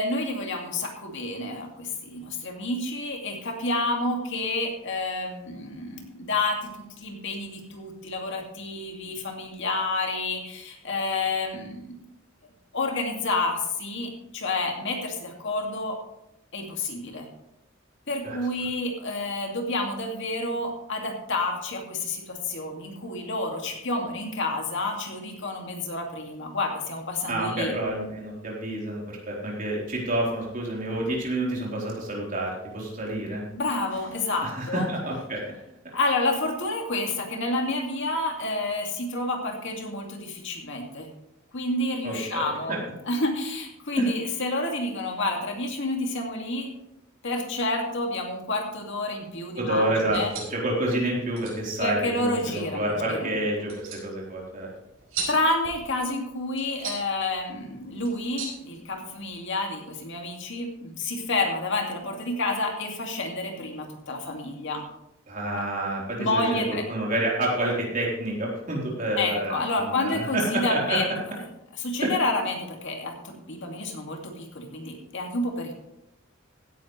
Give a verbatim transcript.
Noi li vogliamo un sacco bene a questi nostri amici e capiamo che, ehm, dati tutti gli impegni di tutti, lavorativi, familiari, ehm, organizzarsi, cioè mettersi d'accordo è impossibile. Per Certo. cui, ehm, dobbiamo davvero adattarci a queste situazioni in cui loro ci piombano in casa, ce lo dicono mezz'ora prima: "Guarda, stiamo passando Ah di okay, lì". però almeno ti avvisano, perfetto. Anche "Citofono scusami, ho dieci minuti, son passato a salutarti, posso salire?" Bravo, esatto. Okay. Allora, la fortuna è questa, che nella mia via, ehm, si trova parcheggio molto difficilmente, quindi Okay. riusciamo. Quindi se loro ti dicono: "Guarda, tra dieci minuti siamo lì", per certo abbiamo un quarto d'ora in più di esatto, margine, c'è qualcosina in più perché sai perché che loro comunque devono girano, trovare girano. parcheggio, queste cose qua, certo. Tranne il caso in cui, ehm, lui, il capofamiglia di questi miei amici, mhmm, si ferma davanti alla porta di casa e fa scendere prima tutta la famiglia. Ah, infatti sarebbe Moglie, voluto tre magari ha qualche tecnica appunto Ecco, per allora quando è così davvero ehm, succede raramente perché atto i bambini sono molto piccoli, quindi è anche un po' peri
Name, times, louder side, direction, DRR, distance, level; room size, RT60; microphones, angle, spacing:
voice 1, 0.0-12.0 12.7-16.0 16.5-17.3 18.1-27.7 33.5-34.9 35.9-41.1 41.5-42.8 43.0-46.7 47.2-50.3 51.8-53.3 55.3-64.8 66.2-66.8 69.2-71.1 71.8-75.7, left 2 dB, 65° left, 2 dB, 2.3 m, -29 dB
voice 2, 27.3-33.4 34.4-35.4 42.0-42.8 44.0-44.1 49.6-50.2 50.5-53.7 54.0-54.7 65.3-69.5 69.8-71.0 72.0-72.1, right 1 dB, 40° right, -3 dB, 4.0 m, -28 dB
sound 1, 50.0-59.5, right 4 dB, 75° right, 5.3 m, -41 dB
16.5 x 10.0 x 3.3 m, 0.85 s
head